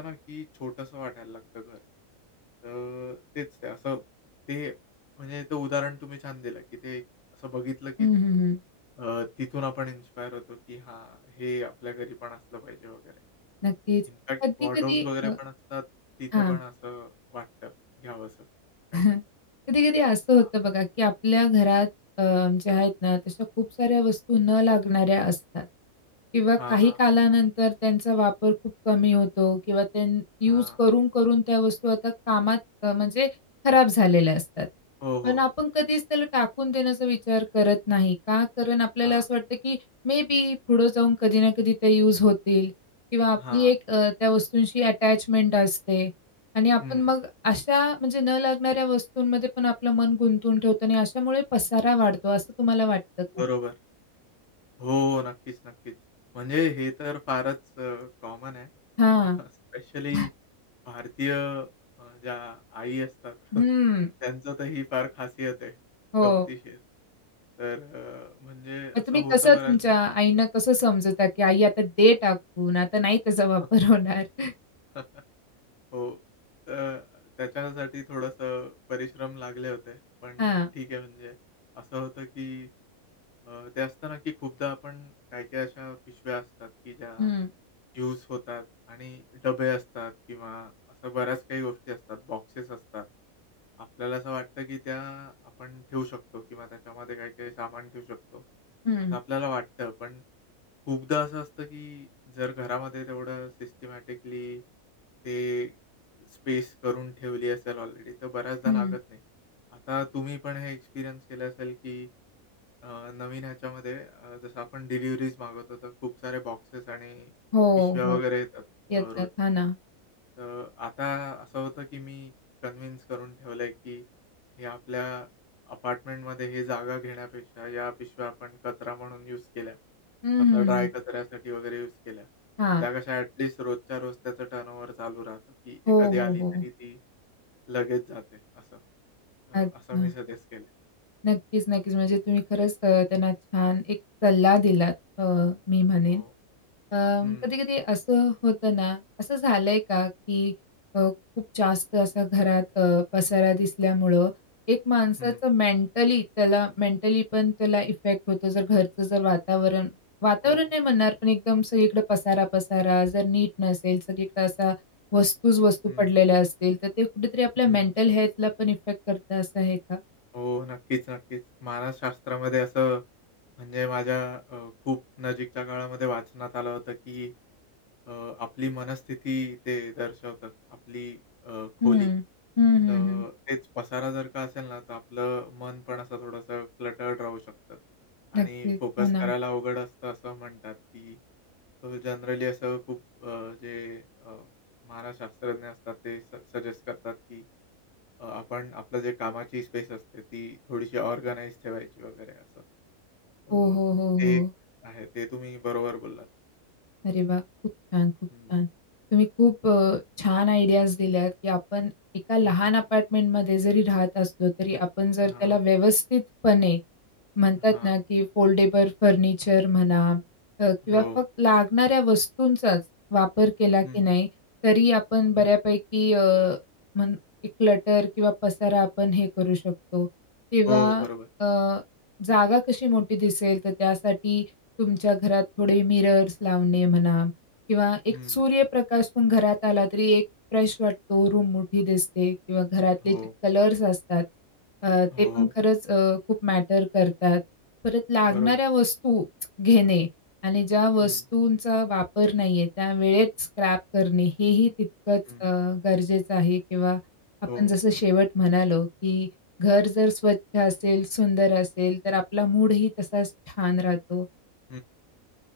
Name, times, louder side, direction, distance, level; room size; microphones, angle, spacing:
voice 1, 0.0-1.8 2.6-4.0 4.5-4.7 5.2-7.0 7.4-8.1 9.0-13.1 14.1-15.8 16.2-17.7 18.0-18.3 18.9-19.0 26.6-27.0 30.5-30.8 35.0-35.4 39.0-39.3 43.4-43.7 46.8-47.1 53.3-53.7 54.8-55.9 56.3-58.7 59.4-59.5 59.7-60.3 60.9-61.7 62.0-63.6 64.2-65.7 66.2-66.8 67.6-69.8 74.9-75.0 75.9-76.2 76.7-77.1 77.4-81.3 81.8-82.7 83.5-86.0 86.2-87.3 87.9-90.7 91.0-93.0 94.0-95.3 95.6-98.4 99.1-100.2 100.9-102.1 102.3-104.6 105.2-105.7 106.5-109.0 109.9-112.1 112.8-117.3 117.8-118.6 118.9-119.3 120.4-122.3 122.6-124.0 124.6-125.3 125.8-129.8 130.4-132.3 132.8-135.4 135.7-137.0 137.7-138.2 139.5-140.7 146.1-146.3 147.2-147.5 155.2-155.4 160.4-160.7 165.9-166.1 167.7-167.9 170.3-173.0 173.6-177.3 178.1-180.5 180.9-182.1 182.9-187.4 187.7-187.8 188.3-191.2 191.8-194.5 194.8-197.4 198.2-202.6 203.5-203.8 204.2-204.4 204.8-206.3 208.3-208.5 212.4-212.6 215.3-215.6 217.7-217.9 220.9-221.2 223.8-224.1 225.4-225.5 230.7-231.3 238.1-238.4 243.0-243.3 245.1-245.5 248.3-248.6 251.0-251.2 255.3-255.4 257.5-257.7 264.7-264.8, left 5 dB, 55° left, 1.1 m, -34 dB
voice 2, 8.0-8.6 13.6-14.0 14.4-15.4 16.3-16.6 18.9-19.2 19.7-21.9 22.2-25.7 26.3-28.5 28.9-33.3 33.6-34.7 35.2-39.8 40.0-42.7 43.1-46.1 46.5-53.3 59.0-59.4 60.1-60.3 63.5-64.1 66.1-66.5 68.9-74.5 80.4-80.7 87.2-87.5 98.8-99.2 108.7-109.0 117.5-118.2 118.9-119.8 130.2-130.9 132.6-132.8 135.9-136.6 139.5-140.1 141.2-144.0 144.2-146.2 146.9-149.0 149.3-150.5 150.9-151.1 151.5-154.3 154.7-159.9 160.2-164.7 165.1-170.0 181.8-182.2 182.6-183.3 188.3-189.3 203.5-204.5 207.0-207.4 207.9-208.1 208.5-208.7 209.1-211.9 212.3-216.8 217.4-220.2 220.6-222.8 223.1-224.3 224.6-226.6 226.9-227.2 227.6-230.1 230.5-231.0 231.4-231.8 232.2-234.4 234.8-237.3 237.7-240.2 240.5-243.2 243.4-244.2 244.8-247.4 247.8-249.3 249.6-250.1 250.4-257.0 257.6-259.3 259.6-263.3 263.6-264.3, left 4 dB, 35° left, 0.6 m, -22 dB
5.1 x 2.2 x 2.4 m
omnidirectional pair, 1.5 m